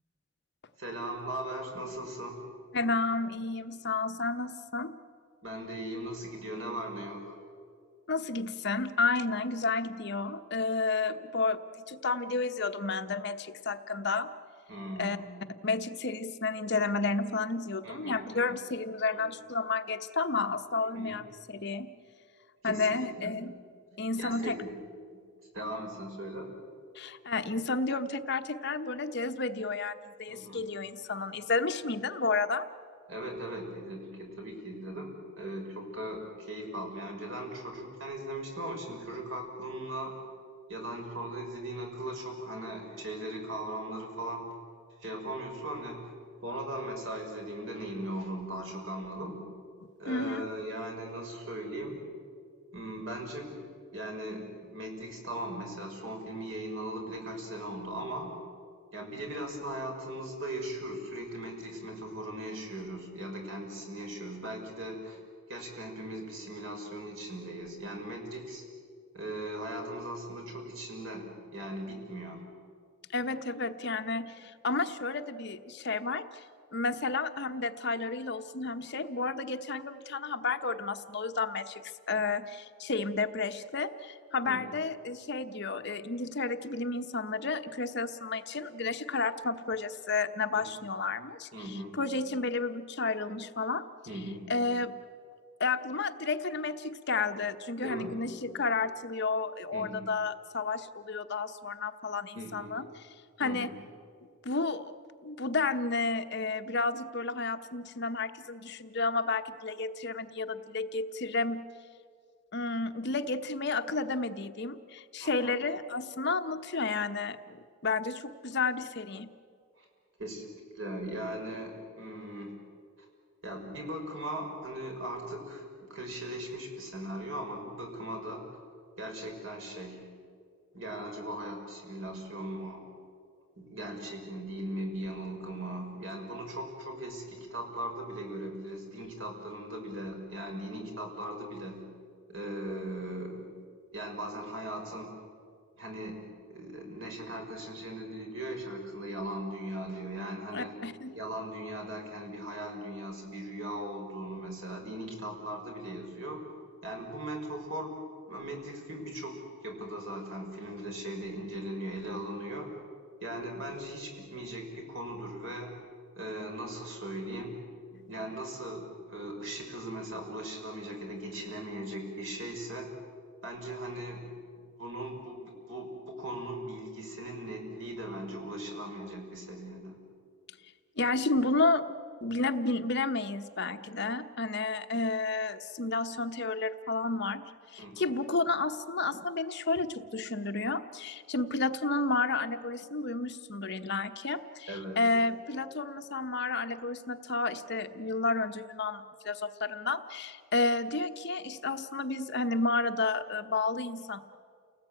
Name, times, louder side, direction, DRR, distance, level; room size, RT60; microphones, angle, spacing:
voice 1, 0.8-2.5 5.4-7.4 14.7-15.3 17.8-18.3 19.1-19.2 20.9-21.2 22.6-23.4 24.2-24.7 25.1-25.2 25.5-26.5 30.3-30.6 33.1-40.2 40.7-44.5 45.0-46.1 46.4-49.4 50.0-52.0 52.7-53.6 53.9-58.3 58.9-65.2 65.5-68.6 69.1-72.4 73.4-73.6 84.4-84.7 90.5-90.6 91.5-92.0 94.1-94.5 97.8-98.2 99.7-100.1 102.3-102.8 103.4-103.8 115.2-115.5 119.8-119.9 120.2-122.5 123.4-128.5 129.0-130.0 130.7-132.8 133.6-141.9 142.3-143.5 143.9-145.2 145.8-146.2 146.5-150.7 151.1-156.4 156.8-157.9 158.3-162.7 163.2-165.8 166.2-167.6 168.1-172.9 173.4-174.4 174.8-179.9 187.8-188.1 194.7-195.1, right 1 dB, 75° right, 2 dB, 5.9 m, -39 dB
voice 2, 2.7-4.9 8.1-11.6 11.9-14.3 15.0-15.2 15.6-21.9 22.6-23.5 24.0-24.6 26.9-32.7 49.8-50.5 73.1-76.4 76.7-93.9 94.5-95.0 95.6-103.7 104.4-104.9 105.2-111.6 112.5-119.3 150.5-151.1 167.9-168.1 181.0-187.4 187.7-204.2, left 3 dB, 60° left, 9 dB, 1.0 m, -31 dB
29.5 x 19.0 x 9.0 m, 2.2 s
head